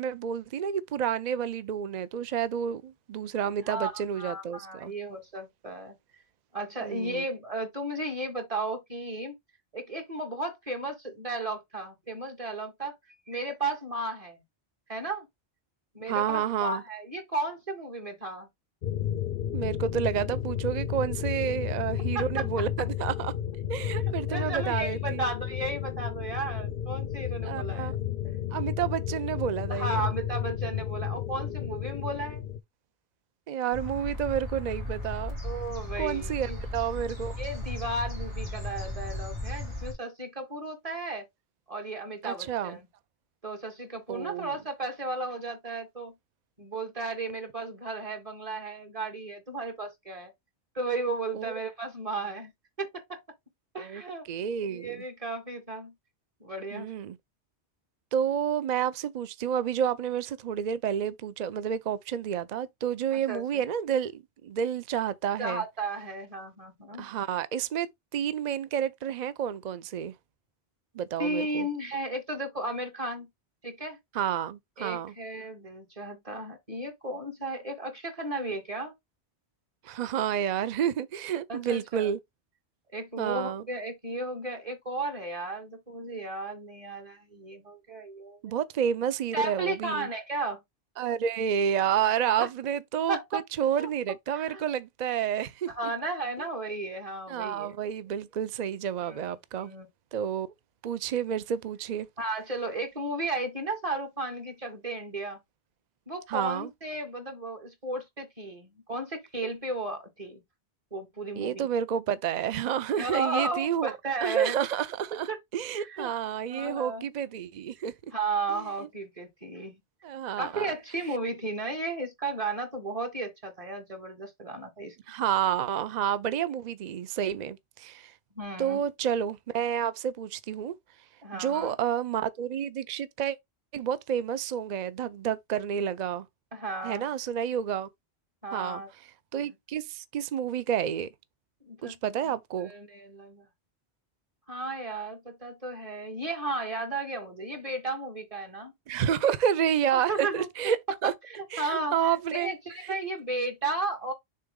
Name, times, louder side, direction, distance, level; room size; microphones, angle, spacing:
voice 1, 0.0-4.9 6.8-7.2 16.1-16.8 19.5-23.3 23.7-25.3 27.4-28.0 28.5-30.1 33.5-35.4 36.0-37.4 42.2-42.8 44.1-44.5 51.3-51.5 53.8-54.0 54.3-55.0 56.7-57.2 58.1-65.6 67.0-70.1 70.9-71.7 74.1-75.1 79.8-82.2 83.2-83.6 88.4-90.1 91.0-95.9 97.3-99.7 100.1-100.5 100.8-102.1 106.3-106.7 111.4-113.9 114.2-117.9 118.5-118.7 120.0-120.7 125.1-128.1 128.6-130.7 131.3-133.4 133.7-136.3 136.8-137.9 138.5-138.8 139.3-141.1 141.8-142.7 148.9-151.1 151.5-152.5 152.8-153.0, right 9 dB, 50° right, 0.6 m, -30 dB
voice 2, 4.2-5.9 6.5-9.3 9.7-13.0 13.3-14.4 14.9-15.3 15.9-18.5 22.1-22.4 24.0-28.0 29.7-32.4 35.4-36.6 37.4-41.3 41.7-42.8 43.4-46.1 46.6-50.3 50.8-52.5 52.8-53.2 53.7-54.3 54.6-55.9 56.4-56.9 63.1-63.6 65.4-67.1 71.2-73.3 73.6-74.0 74.8-78.9 81.5-82.1 82.9-88.6 89.3-90.6 92.4-92.5 93.1-93.4 93.8-93.9 94.3-94.6 95.7-97.8 99.0-99.2 99.6-99.9 102.2-105.4 106.1-110.4 110.9-111.7 113.0-114.6 115.3-115.4 115.8-116.1 116.5-117.1 118.1-119.8 120.4-125.0 128.4-128.8 131.2-131.7 136.5-137.0 138.4-138.9 139.4-139.5 141.7-141.9 142.2-142.3 142.6-143.5 144.5-148.7 149.9-150.5 151.0-154.1, right 2 dB, 30° right, 2.0 m, -34 dB
sound 1, 18.8-32.6, left 11 dB, 65° left, 0.7 m, -32 dB
sound 2, 33.7-39.9, left 1 dB, 85° right, 2.9 m, -36 dB
6.7 x 3.9 x 3.7 m
omnidirectional pair, 1.1 m